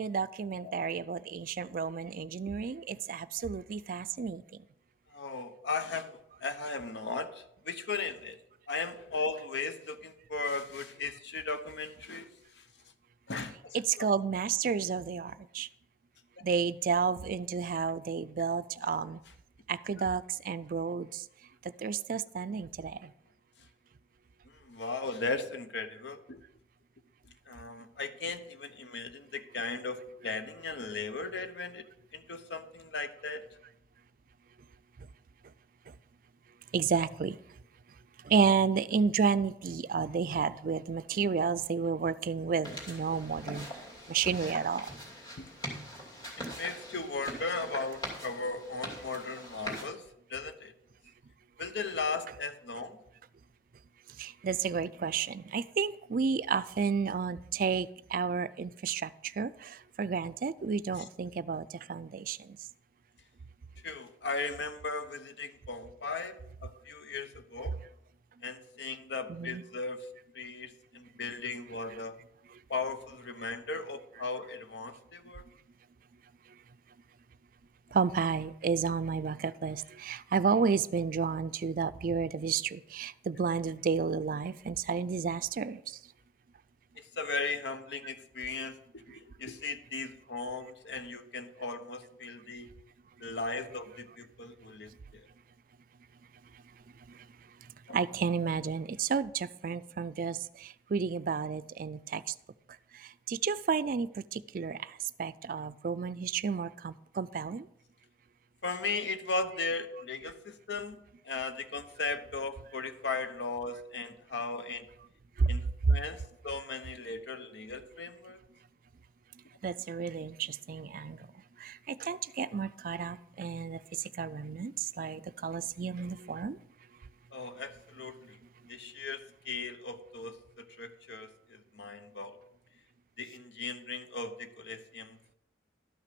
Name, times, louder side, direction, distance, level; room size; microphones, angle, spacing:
voice 1, 0.0-4.4 13.7-15.7 16.4-19.2 19.7-21.3 21.8-23.1 36.7-37.4 38.2-43.7 44.1-44.9 54.2-62.6 69.3-69.6 77.9-86.0 97.1-97.2 97.9-102.3 102.9-107.7 115.4-115.5 115.9-116.0 119.6-121.3 121.6-126.6, right 5 dB, 50° right, 0.3 m, -31 dB
voice 2, 5.1-8.4 8.7-12.3 12.5-12.6 13.3-14.1 18.8-18.9 20.0-20.1 24.4-26.4 27.5-31.9 32.1-33.4 45.4-45.5 46.6-50.7 51.6-53.0 61.0-61.1 63.8-67.8 68.4-70.1 70.3-72.2 72.7-75.4 87.0-92.7 93.2-95.3 97.9-98.0 108.6-114.9 115.5-118.4 127.3-128.4 128.7-132.4 133.2-135.3, left 3 dB, 80° left, 0.9 m, -37 dB
sound 1, 42.6-49.8, equal, 25° left, 2.5 m, -42 dB
12.5 x 5.9 x 6.0 m
head